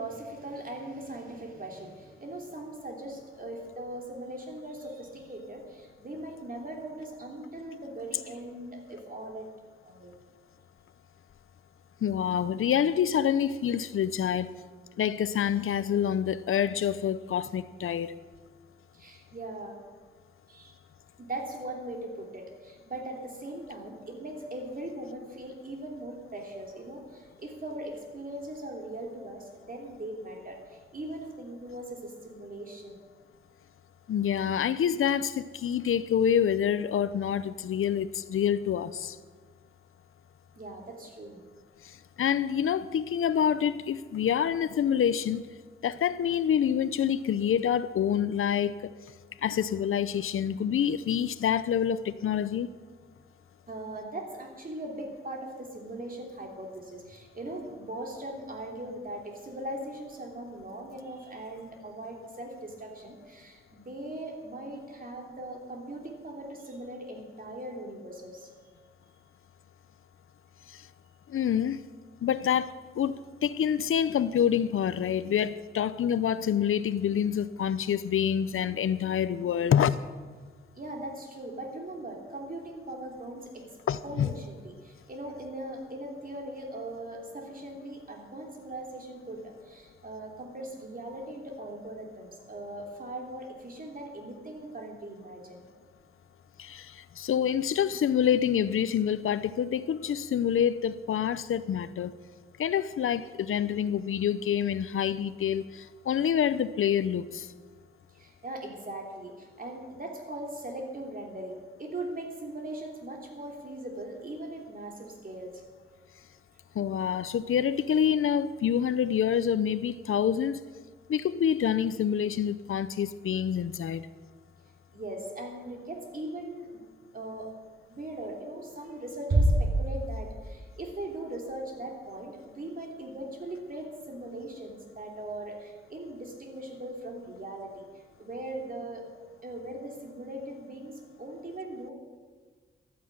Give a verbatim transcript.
philosophical and scientific question. You know, some suggest uh, if the simulations are sophisticated, we might never notice until the very end, if all it. Wow, reality suddenly feels fragile, like a sandcastle on the edge of a cosmic tide. Yeah, that's one way to put it. But at the same time, it makes every moment feel even more precious. You know, if our experiences are real to us, then they matter, even if the universe is a simulation. Yeah, I guess that's the key takeaway whether or not it's real, it's real to us. Yeah, that's true. And you know, thinking about it, if we are in a simulation, does that mean we'll eventually create our own, like as a civilization? Could we reach that level of technology? Uh, that's actually a big part of the simulation hypothesis. You know, Boston argued that if civilizations survive long enough and avoid self destruction, they might have the computing power to simulate entire universes. Hmm. But that would take insane computing power, right? We are talking about simulating billions of conscious beings and entire worlds. Yeah, that's true. But remember, computing power grows exponentially. You know, in a in a theory, a sufficiently advanced civilization could uh, compress reality into algorithms uh, far more efficient than anything we currently imagine. So instead of simulating every single particle, they could just simulate the parts that matter. Kind of like rendering a video game in high detail, only where the player looks. Yeah, exactly. And that's called selective rendering. It would make simulations much more feasible even at massive scales. Wow. So theoretically, in a few hundred years or maybe thousands, we could be running simulation with conscious beings inside. Yes, and it gets even uh, weirder. You know, some researchers speculate that if we do research that point, we might eventually create simulations that are indistinguishable from reality, where the uh, where the simulated beings won't even know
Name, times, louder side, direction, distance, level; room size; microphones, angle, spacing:
voice 1, 0.0-9.5 9.8-10.1 18.9-19.8 20.5-20.7 21.2-33.0 40.5-41.4 53.7-68.5 80.7-83.6 84.0-95.7 108.1-115.6 124.9-126.8 127.1-127.5 127.9-137.9 138.2-139.0 139.4-141.9, right 1 dB, 45° right, 3.1 m, -40 dB
voice 2, 12.0-14.5 15.0-18.1 34.1-39.2 42.2-45.5 45.8-48.7 49.4-52.7 71.3-71.8 72.2-73.1 73.4-80.0 83.9-84.3 96.6-102.1 102.6-107.5 116.8-120.6 121.1-124.0, left 9 dB, 85° left, 0.6 m, -27 dB
Bass drum, 129.3-130.7, right 1 dB, 75° right, 3.6 m, -25 dB
12.5 x 9.5 x 8.7 m
wide cardioid pair, 95°, 21 cm